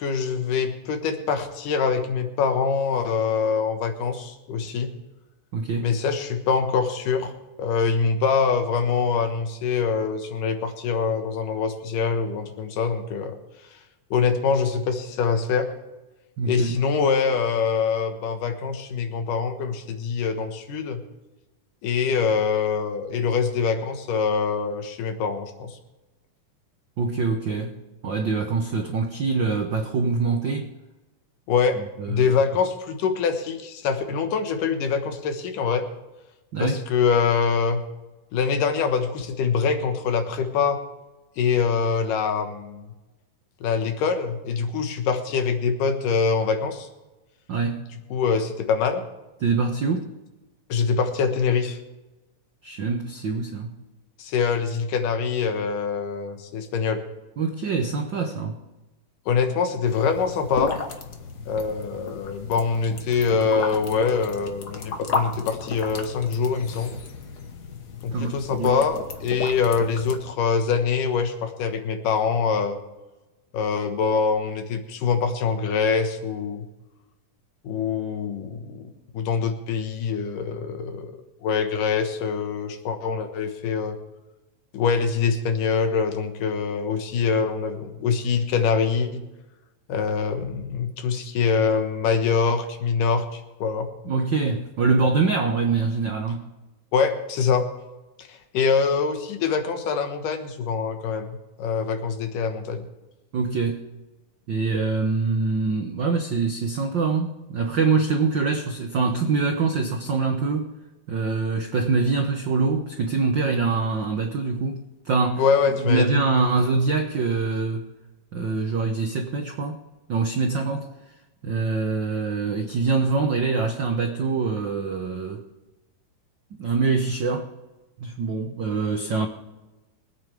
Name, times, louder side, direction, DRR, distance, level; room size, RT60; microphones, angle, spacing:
voice 1, 0.0-4.9 5.8-7.3 7.6-13.4 14.1-15.7 16.5-21.0 21.8-25.8 31.5-31.8 32.1-35.9 36.6-37.8 38.3-40.8 41.4-42.9 43.6-46.9 48.1-49.1 50.7-51.8 54.2-57.0 59.3-60.8 61.5-67.0 68.0-72.8 73.5-76.7 77.6-81.1 81.4-84.0 84.7-89.2 89.9-93.9 96.9-97.7 98.2-102.8 115.4-116.2, left 5 dB, 85° left, 6 dB, 3.0 m, -24 dB
voice 2, 5.5-5.9 16.4-16.8 27.0-27.8 28.0-30.7 31.8-32.3 36.5-36.8 47.5-47.9 49.4-50.1 52.6-53.7 57.4-58.6 68.1-68.3 68.6-68.7 94.1-96.5 103.3-103.8 104.5-110.7 111.1-117.8 118.3-119.8 120.1-120.8 121.4-125.4 126.6-127.5 128.0-129.3, right 4 dB, 85° right, 4 dB, 1.0 m, -24 dB
sound 1, 59.8-70.2, left 4 dB, 70° left, 0.9 m, -34 dB
24.0 x 8.8 x 3.4 m, 1.1 s
omnidirectional pair, 3.7 m